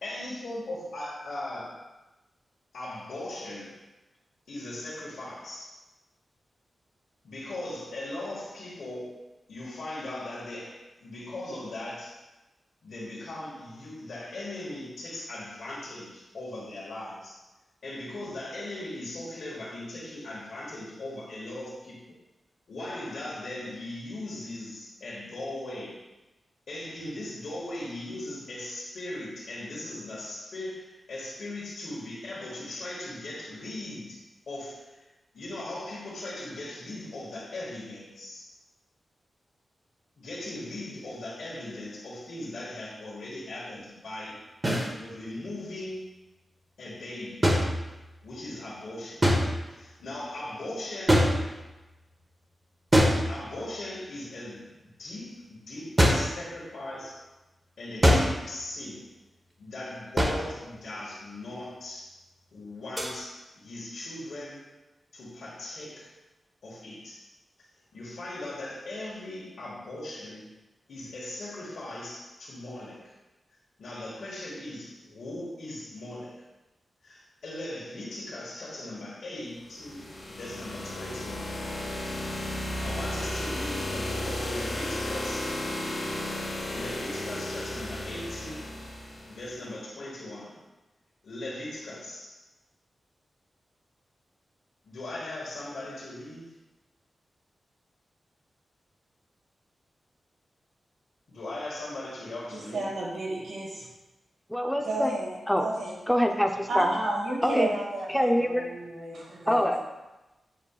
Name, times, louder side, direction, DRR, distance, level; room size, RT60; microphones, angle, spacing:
voice 1, 0.0-1.8 2.7-3.8 4.5-5.8 7.2-9.2 9.5-12.2 12.8-17.4 17.8-22.1 22.7-26.0 26.7-34.2 34.5-35.1 35.3-38.5 40.2-44.4 45.0-46.1 46.8-47.5 48.2-49.3 49.7-51.4 53.3-57.2 57.8-59.1 59.6-62.2 62.5-64.7 65.1-66.1 66.6-67.2 67.9-70.5 70.9-73.1 73.8-76.4 77.0-81.6 82.8-85.6 86.7-88.7 89.3-90.6 91.2-92.4 94.8-96.5 101.3-102.8, left 1 dB, 80° left, -7 dB, 1.7 m, -39 dB
sound 1, 44.6-44.9 47.4-48.2 49.2-49.8 51.1-51.8 52.9-53.8 56.0-56.4 58.0-58.5 60.2-60.6 63.0-63.1, equal, 20° right, 1.0 m, -23 dB
sound 2, 79.6-89.5, left 1 dB, 50° left, 1.8 m, -34 dB
voice 2, 102.5-103.9 104.8-106.0 106.7-109.6, right 1 dB, 85° right, -4 dB, 2.0 m, -32 dB
voice 3, 104.5-105.1 105.5-105.6 106.1-106.9 107.4-107.7 108.1-108.6 109.5-109.8, equal, 5° left, 2 dB, 0.5 m, -24 dB
8.1 x 5.7 x 2.4 m, 1.0 s
wide cardioid pair, 125°, 0 cm